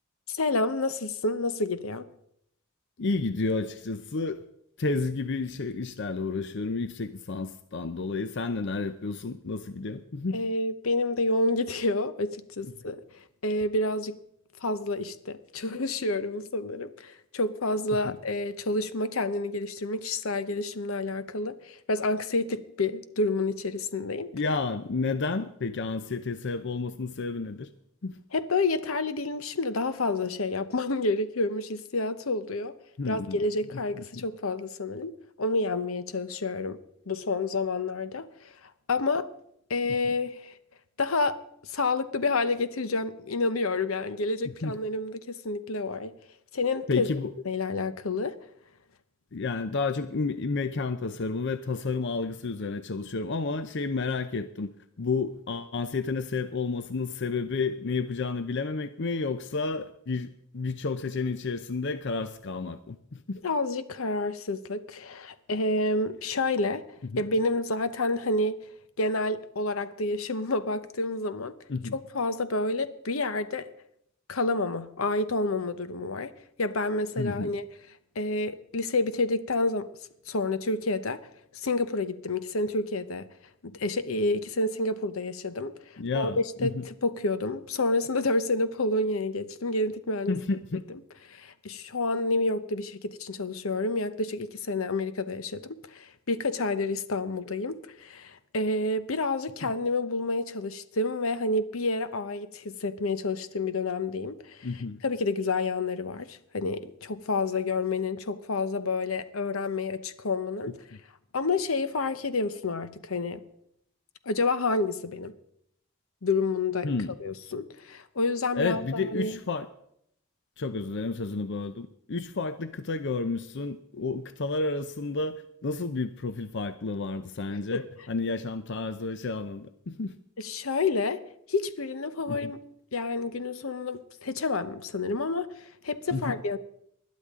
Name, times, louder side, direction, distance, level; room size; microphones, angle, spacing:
voice 1, 0.3-2.1 10.3-13.0 13.4-14.2 14.6-24.3 28.3-32.7 33.0-35.1 35.4-36.8 37.1-39.3 39.7-40.6 41.0-46.1 46.5-47.1 47.5-48.4 63.4-66.8 67.2-68.6 69.0-71.5 71.9-73.7 74.3-76.3 76.6-77.6 78.1-79.9 80.3-81.2 81.5-83.3 83.6-90.4 91.3-110.8 111.3-113.4 114.2-115.3 116.2-116.9 117.2-119.4 127.7-127.8 130.4-131.2 131.5-132.6 132.9-136.6, left 2 dB, 80° left, 0.9 m, -29 dB
voice 2, 3.0-4.4 4.8-10.4 18.0-18.2 24.3-27.7 28.0-28.2 33.0-33.4 33.7-34.2 44.4-44.8 46.9-47.3 49.3-54.7 55.0-63.4 67.0-67.2 71.7-72.0 77.2-77.5 86.0-86.9 90.3-90.8 99.6-99.7 104.6-105.0 116.8-117.1 118.6-119.7 120.6-130.1 132.3-132.5 136.1-136.4, left 3 dB, 55° left, 0.6 m, -31 dB
20.5 x 11.5 x 3.7 m
head